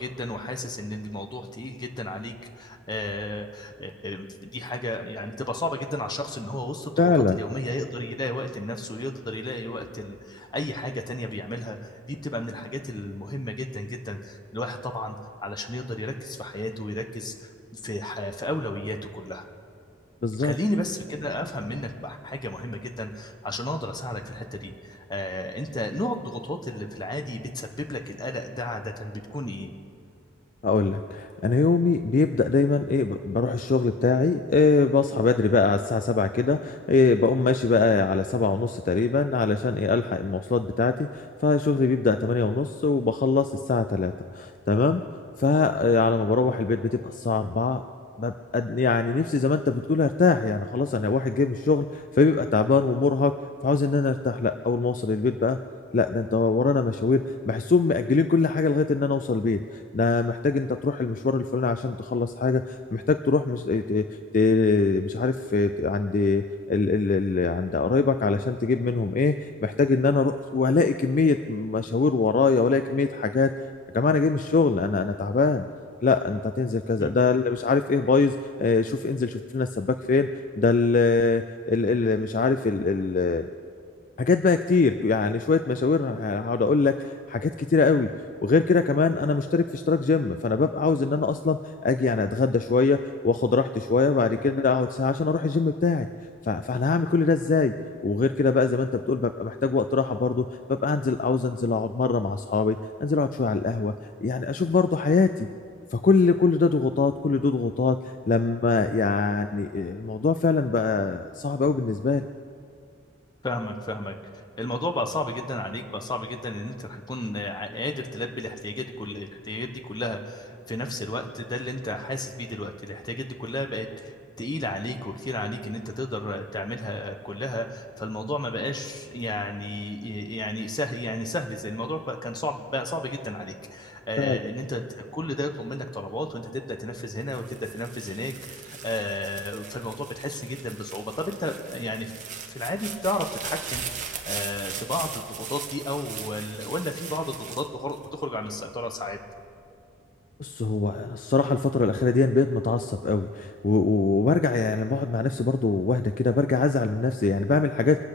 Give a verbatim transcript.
جدا وحاسس ان الموضوع تقيل جدا عليك. آه، آه، دي حاجه يعني بتبقى صعبه جدا على الشخص ان هو وسط الضغوطات فعلا. اليوميه يقدر يلاقي وقت لنفسه، يقدر يلاقي وقت ل- اي حاجه تانية بيعملها. دي بتبقى من الحاجات المهمه جدا جدا. الواحد طبعا علشان يقدر يركز في حياته ويركز في ح- في اولوياته كلها. بالظبط. خليني بس كده افهم منك بقى حاجه مهمه جدا عشان اقدر اساعدك في الحته دي. آه، انت نوع الضغوطات اللي في العادي بتسبب لك القلق ده عاده بتكون ايه؟ هقول لك، انا يومي بيبدا دايما ايه، ب- بروح الشغل بتاعي إيه، بصحى بدري بقى على الساعه سبعة كده. إيه، بقوم ماشي بقى على سبعة ونص تقريبا علشان ايه الحق المواصلات بتاعتي. فشغلي بيبدا تمانية ونص وبخلص الساعه تلاتة. تمام. فعلى ما بروح البيت بتبقى الساعه أربعة. ببقى يعني نفسي زي ما انت بتقول ارتاح، يعني خلاص انا واحد جاي من الشغل فبيبقى تعبان ومرهق فعاوز ان انا ارتاح. لا، اول ما اوصل البيت بقى، لا ده انت ورانا مشاوير، بحسهم مأجلين كل حاجه لغايه ان انا اوصل البيت. ده محتاج انت تروح المشوار الفلاني عشان تخلص حاجه، محتاج تروح مش ت- ت- مش عارف ت- عند ال... ال... ال... عند قرايبك علشان تجيب منهم ايه، محتاج ان انا اروح والاقي كميه مشاوير ورايا والاقي كميه حاجات. يا جماعه انا جاي من الشغل، انا انا تعبان. لا انت هتنزل كذا، مم. ده اللي مش عارف ايه بايظ. آه، شوف انزل شوف لنا السباك فين. ده ال... ال... ال... مش عارف ال... ال... حاجات بقى كتير، يعني شوية مشاوير هاقعد أقول لك حاجات كتيرة أوي. وغير كده كمان أنا مشترك في اشتراك جيم، فأنا بابقى عاوز إن أنا أصلًا آجي يعني أتغدى شوية وآخد راحتي شوية وبعد كده أقعد ساعة عشان أروح الجيم بتاعي. ف فأنا هاعمل كل ده إزاي؟ وغير كده بقى زي ما أنت بتقول بابقى محتاج وقت راحة برضه، بابقى أنزل عاوز أنزل أقعد مرة مع أصحابي، أنزل أقعد شوية على القهوة، يعني أشوف برضه حياتي. فكل كل ده ضغوطات، كل ده ضغوطات، لمّا يعني الموضوع فعلًا بقى صعب أوي بالنسبة لي. فاهمك فاهمك. الموضوع بقى صعب جدا عليك، بقى صعب جدا ان انت تكون ع- قادر تلبي الاحتياجات دي كل الاحتياجات دي كلها في نفس الوقت ده اللي انت حاسس بيه دلوقتي. الاحتياجات دي كلها بقت تقيلة عليك وكتير عليك ان انت تقدر تعملها كلها. فالموضوع ما بقاش يعني يعني سهل يعني سهل زي الموضوع بقى كان صعب، بقى صعب جدا عليك. آه فعلًا. ان انت ت- كل ده يطلب منك طلبات وانت تبدا تنفذ هنا وتبدا تنفذ هناك. آه فالموضوع بتحس جدا بصعوبة. طب انت يعني في العادي بتعرف تتحكم آه، في بعض الضغوطات دي او ولا ولا في بعض الضغوطات بتخرج بتخرج عن السيطرة ساعات؟ بُص، هو أنا الصراحة الفترة الأخيرة ديًا بقيت متعصب أوي، و و وبارجع يعني لمّا باقعد مع نفسي برضه واهدى كده، بارجع أزعل من نفسي، يعني باعمل حاجات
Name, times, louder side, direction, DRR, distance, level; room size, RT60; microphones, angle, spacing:
voice 1, 0.0-7.1 7.4-15.1 15.4-17.5 17.8-19.4 20.4-29.7 77.0-77.4 113.4-114.1 114.6-142.1 142.5-149.2, left 1 dB, 20° left, 6 dB, 1.0 m, -32 dB
voice 2, 7.0-7.4 20.2-20.5 30.6-45.0 45.4-47.8 48.2-53.4 53.6-55.6 55.9-64.1 64.3-73.5 73.9-75.6 76.0-80.3 80.6-83.5 84.2-88.1 88.4-93.0 93.2-96.1 96.4-97.7 98.0-103.9 104.2-105.5 105.9-112.3 134.2-134.4 150.4-158.0, left 4 dB, 40° left, 10 dB, 0.4 m, -23 dB
sound 1, 137.2-148.6 149.1-149.7, right 7 dB, 40° right, 1.1 m, -39 dB
24.5 x 8.3 x 6.7 m, 2.4 s
head